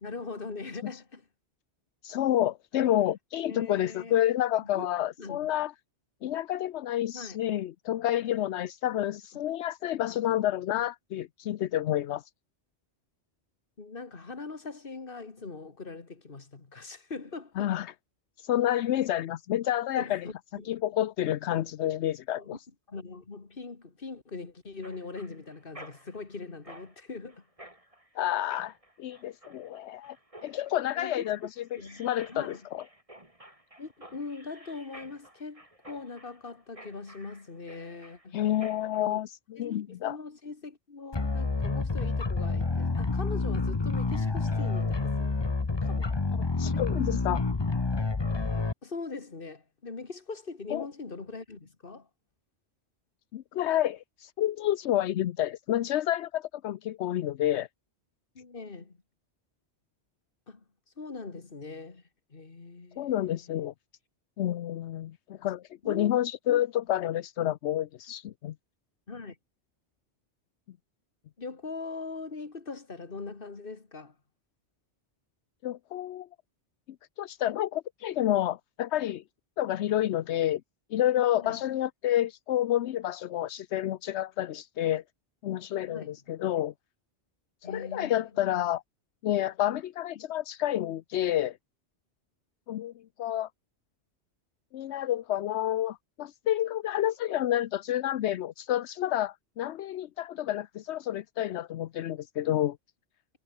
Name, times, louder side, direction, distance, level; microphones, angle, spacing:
voice 1, 0.0-1.3 3.4-4.2 4.6-4.9 5.2-5.5 7.1-7.4 13.8-17.7 20.0-20.7 22.4-22.6 22.9-27.4 31.0-31.1 31.8-32.0 32.3-32.7 33.8-38.4 39.0-39.2 39.6-45.4 45.8-46.3 46.6-46.8 48.8-52.1 58.4-59.0 60.5-60.6 61.0-62.0 62.3-63.6 65.3-65.4 65.8-66.1 66.5-66.6 69.1-69.4 71.4-74.2 81.4-81.6 85.9-86.2 87.6-88.2, left 4 dB, 50° left, 2.2 m, -41 dB
voice 2, 2.0-5.7 6.2-12.2 17.6-17.9 18.4-20.3 20.7-22.6 28.2-30.2 30.4-31.6 31.9-32.8 38.3-40.2 46.6-47.4 50.7-50.8 53.3-57.7 63.0-63.7 64.4-68.5 75.6-76.3 77.2-79.2 79.6-80.6 80.9-85.0 85.4-86.7 87.6-88.8 89.2-91.6 92.7-93.5 94.7-102.8, left 12 dB, 80° left, 0.9 m, -29 dB
Mechanisms, 24.8-39.0, right 1 dB, 30° right, 5.8 m, -52 dB
sound 1, 41.1-48.7, left 3 dB, 25° left, 1.0 m, -28 dB
omnidirectional pair, 1.1 m